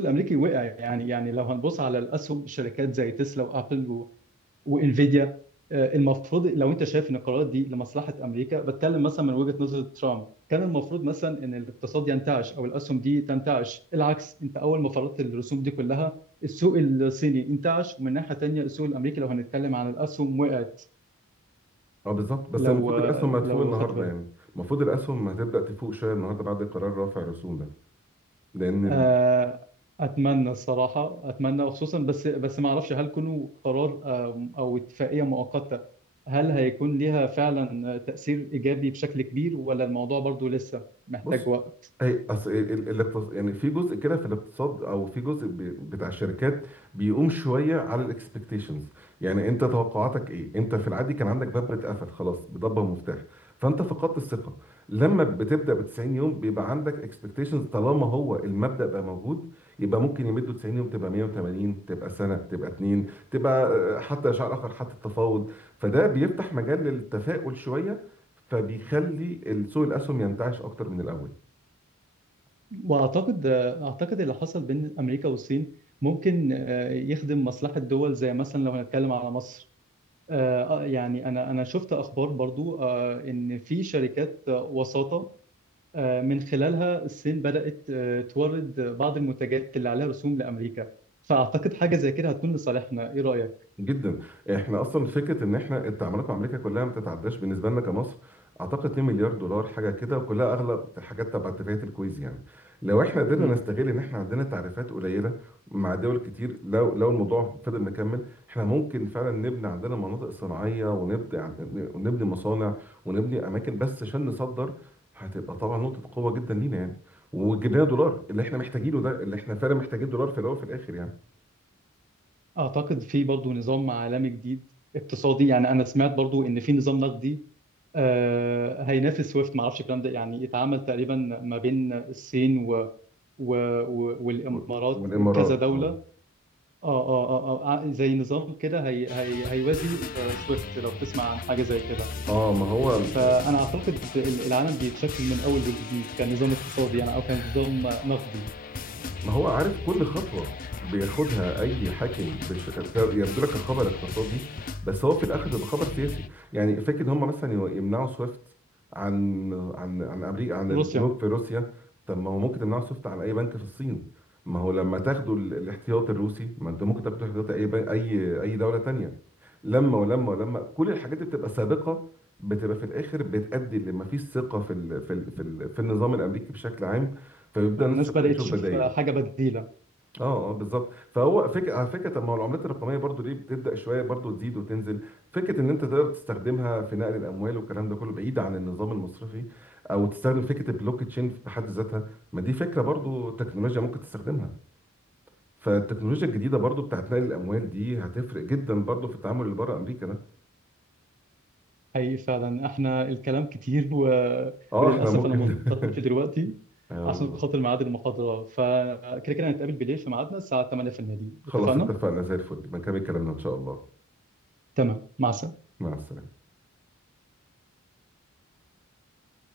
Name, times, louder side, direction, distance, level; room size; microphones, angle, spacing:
voice 1, 0.0-4.0 4.7-5.3 5.7-10.2 10.5-16.1 16.4-20.7 22.6-24.1 28.8-29.6 30.0-35.8 36.3-40.8 41.1-41.6 72.7-75.7 76.0-79.6 80.3-85.3 85.9-90.9 91.3-93.5 103.3-103.6 122.6-124.6 124.9-127.4 127.9-132.9 133.4-135.9 136.8-142.1 143.1-148.5 160.7-161.1 177.8-179.6 201.9-204.5 204.8-206.5 207.1-211.4 211.7-211.9 214.8-215.5, right 2 dB, 35° right, 0.7 m, -26 dB
voice 2, 22.0-24.2 24.5-27.7 28.5-29.0 41.2-41.3 42.0-54.5 54.9-57.1 57.4-59.4 59.8-68.0 68.5-71.3 93.8-105.3 105.7-108.2 108.5-114.7 115.2-116.9 117.3-121.1 134.5-134.6 134.9-135.9 142.3-143.3 149.2-150.5 150.8-158.3 158.9-161.6 162.1-164.0 164.5-169.1 169.6-172.0 172.4-178.0 178.4-178.8 180.1-192.0 192.3-194.5 195.6-200.2 204.7-205.5 205.8-205.9 206.9-207.4 211.5-213.8 215.8-216.2, equal, 10° right, 1.5 m, -27 dB
sound 1, 139.1-156.3, left 4 dB, 40° left, 0.6 m, -35 dB
17.0 x 9.6 x 3.3 m
head